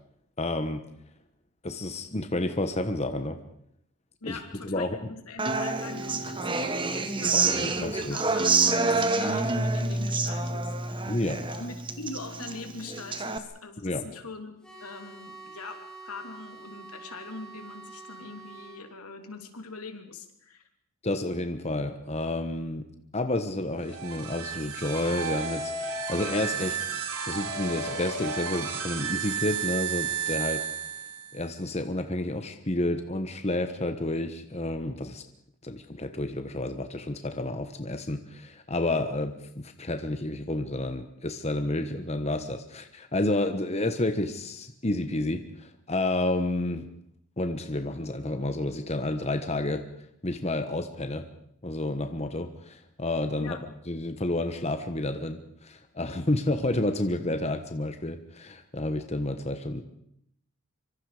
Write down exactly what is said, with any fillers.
Ähm, es ist eine vierundzwanzig sieben Sache, ne? Ich Ja, würde aber total. auch Maybe you see the closer it's Ja, alright. Mit wem du auch dein Leben gestaltest. Also, das sind ja. schon, ähm, ja, Fragen und Entscheidungen, die man sich dann irgendwie äh, die man sich gut überlegen muss. Das auf jeden Fall. Ähm, aber es ist halt auch echt 'ne absolute Joy. Wir haben jetzt also, er ist echt das ist das beste Exempel von 'nem Easy Kid, ne, so der halt erstens sehr unabhängig auch spielt und schläft halt durch. Ähm, was heißt also, nicht komplett durch, logischerweise wacht er schon zwei, dreimal auf zum Essen, aber, äh, f plärt er nicht ewig rum, sondern isst seine Milch und dann war's das. Also, d er ist wirklich s easy peasy. Ähm, und wir machen's einfach immer so, dass ich dann alle drei Tage mich mal auspenne, so nach dem Motto. Äh, dann hat man Ja. de den verlorenen Schlaf schon wieder drin. Und heute war zum Glück der Tag zum Beispiel. Da habe ich dann mal zwei Stunden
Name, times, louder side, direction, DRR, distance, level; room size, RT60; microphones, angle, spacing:
voice 1, 0.4-0.8 1.6-3.4 4.3-5.1 7.3-8.2 11.1-11.4 13.8-14.0 21.0-22.9 23.1-27.0 27.3-30.7 31.3-35.2 35.6-46.9 47.4-49.9 50.2-51.3 51.6-53.6 53.9-59.8, left 1 dB, 30° left, 8 dB, 1.3 m, -30 dB
voice 2, 4.2-11.2 11.5-20.6 53.4-53.6, left 3 dB, 85° left, 6 dB, 3.0 m, -42 dB
Human voice / Acoustic guitar, 5.4-13.4, right 3 dB, 20° right, 1.4 m, -27 dB
sound 1, 14.6-18.8, right 3 dB, 5° left, 6.5 m, -46 dB
sound 2, 23.8-31.5, right 6 dB, 90° right, 3.2 m, -33 dB
25.5 x 24.5 x 5.0 m, 0.72 s
head